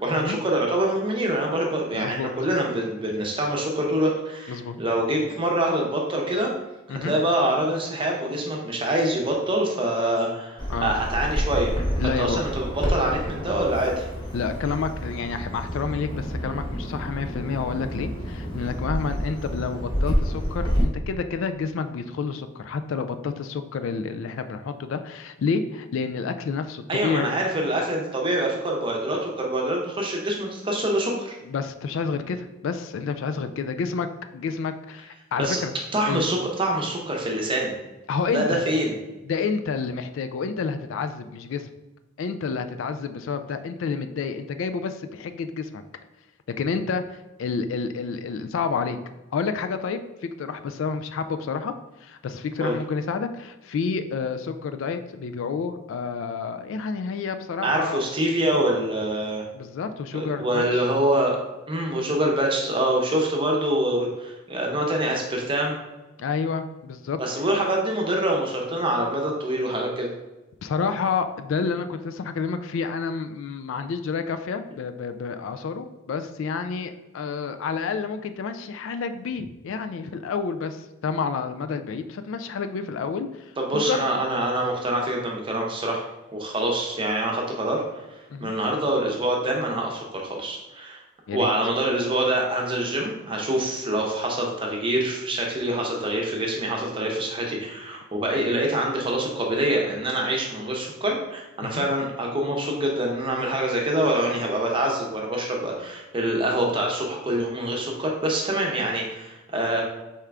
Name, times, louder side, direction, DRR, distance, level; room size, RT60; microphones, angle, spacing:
voice 1, 0.0-6.5 6.9-11.7 12.2-14.1 26.9-31.4 35.4-35.6 35.9-37.8 38.3-39.0 52.6-52.8 57.6-59.4 60.1-61.4 61.7-65.8 67.2-70.1 83.6-88.1 88.4-91.0 91.3-109.8, right 1 dB, 25° right, 0 dB, 0.7 m, -25 dB
voice 2, 1.9-2.3 4.5-4.8 6.9-7.1 10.7-10.9 12.0-12.4 14.3-27.4 31.5-34.1 34.3-35.7 36.1-36.2 38.1-38.6 39.2-41.7 42.2-45.8 46.6-49.0 49.3-51.7 52.0-58.0 59.5-60.9 66.2-67.2 70.6-84.0 88.3-88.5 91.3-91.5 101.6-101.9, left 5 dB, 65° left, 9 dB, 0.3 m, -29 dB
Bird vocalization bird call bird song, 10.6-20.8, equal, 20° left, 0.8 m, -29 dB
4.3 x 3.6 x 3.4 m, 1.0 s
head